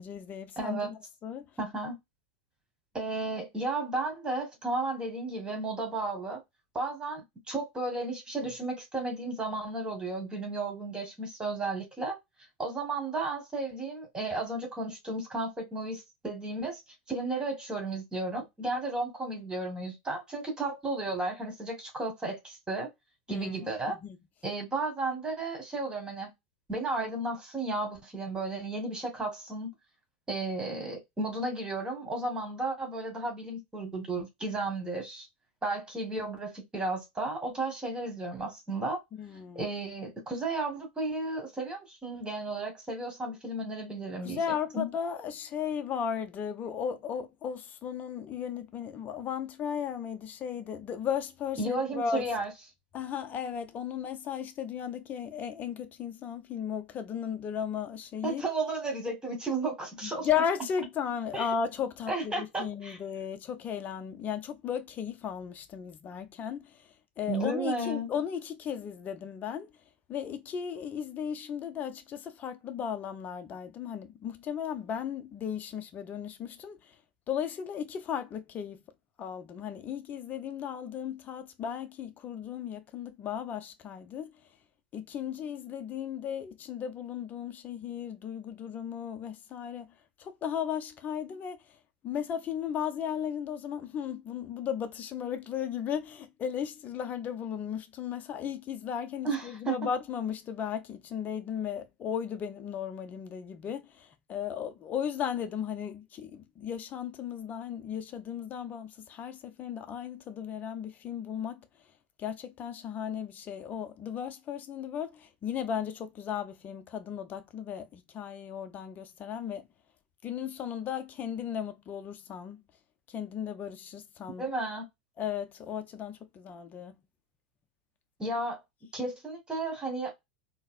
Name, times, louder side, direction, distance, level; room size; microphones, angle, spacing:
voice 1, 0.0-1.5 23.3-24.2 39.2-39.6 44.2-52.3 52.9-58.4 60.0-66.9 67.2-69.7 70.1-77.0 77.3-78.8 79.2-84.3 84.9-89.9 90.2-91.8 92.0-111.7 112.2-119.7 120.2-122.6 123.1-124.4 125.2-127.0, left 8 dB, 30° left, 0.5 m, -35 dB
voice 2, 0.6-0.9 1.6-2.0 2.9-6.4 6.7-12.2 12.6-16.8 17.1-22.9 23.3-24.0 24.4-26.3 26.7-29.7 30.3-35.3 35.6-39.0 39.5-44.4 44.7-44.8 51.6-52.5 58.2-60.3 61.3-61.5 62.1-63.0 67.3-68.1 99.2-99.8 124.4-124.8 128.2-128.6 128.9-130.1, right 2 dB, 15° right, 1.5 m, -33 dB
4.0 x 2.0 x 2.5 m
hypercardioid pair, 100°, 6 cm